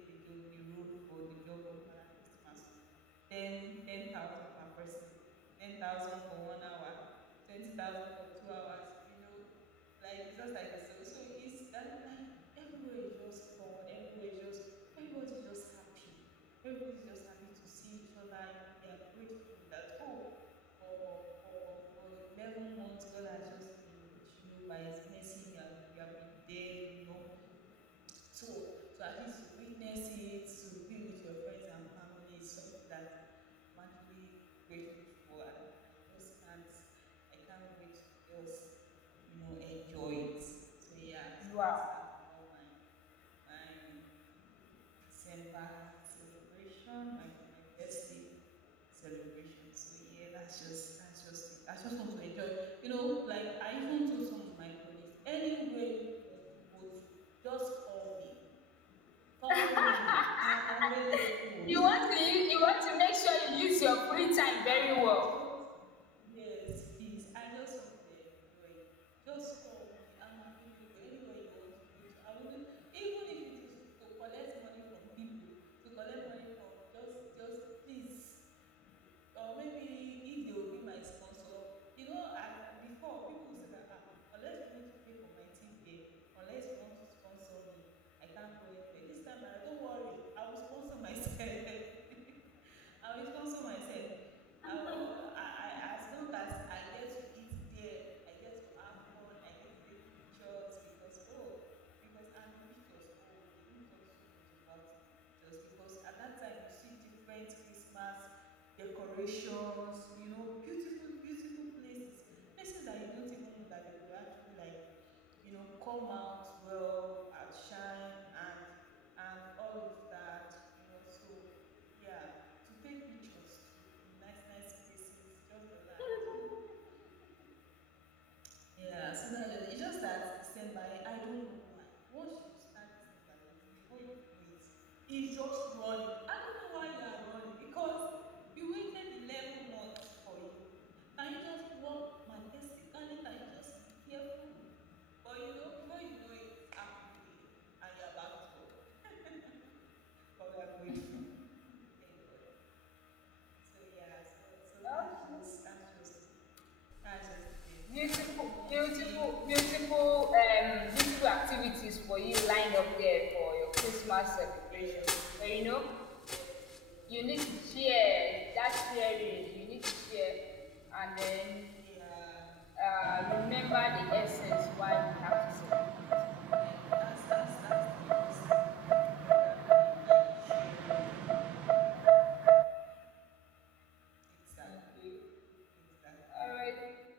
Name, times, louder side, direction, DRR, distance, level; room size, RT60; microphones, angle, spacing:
voice 1, 0.0-2.1 2.4-2.7 3.3-5.2 5.6-7.0 7.5-9.4 10.0-12.2 12.6-14.6 15.0-16.2 16.6-20.2 20.8-27.2 28.3-33.0 33.4-34.4 34.7-34.9 35.3-38.6 39.3-40.5 40.9-42.0 42.3-42.7 43.4-44.0 45.0-48.3 49.0-57.0 57.4-58.3 59.4-62.7 63.2-63.3 64.7-65.6 66.2-68.8 69.2-75.5 75.8-77.6 77.8-78.3 79.3-81.7 81.9-84.0 84.3-86.0 86.3-86.9 87.2-87.8 88.2-91.8 92.1-92.2 92.6-94.1 94.6-100.0 100.3-101.5 102.0-103.4 103.7-104.3 104.7-104.8 105.4-108.5 108.8-114.7 115.0-118.6 119.2-121.4 121.9-122.3 122.6-126.6 128.8-134.5 135.1-138.1 138.5-140.6 141.0-142.0 142.3-144.5 145.2-147.5 147.8-148.7 149.0-149.5 150.2-151.2 152.0-152.4 153.7-156.1 157.0-159.2 164.7-165.7 166.3-167.1 171.8-172.6 176.6-178.4 179.1-181.1 184.4-185.0 185.8-186.5, right 4 dB, 70° right, 2 dB, 6.5 m, -47 dB
voice 2, 41.4-41.8 59.5-61.3 61.6-65.3 94.6-95.2 126.0-126.4 154.8-155.5 157.9-164.8 165.4-165.8 167.1-170.3 170.9-171.6 172.8-175.3 184.7-185.2 186.3-186.8, left 7 dB, 50° left, 7 dB, 5.2 m, -33 dB
sound 1, 156.9-174.2, left 3 dB, 15° left, 2.7 m, -44 dB
sound 2, 173.0-182.6, right 14 dB, 50° right, 1.0 m, -30 dB
29.5 x 25.0 x 7.7 m, 1.4 s
cardioid pair, 145°, 3 cm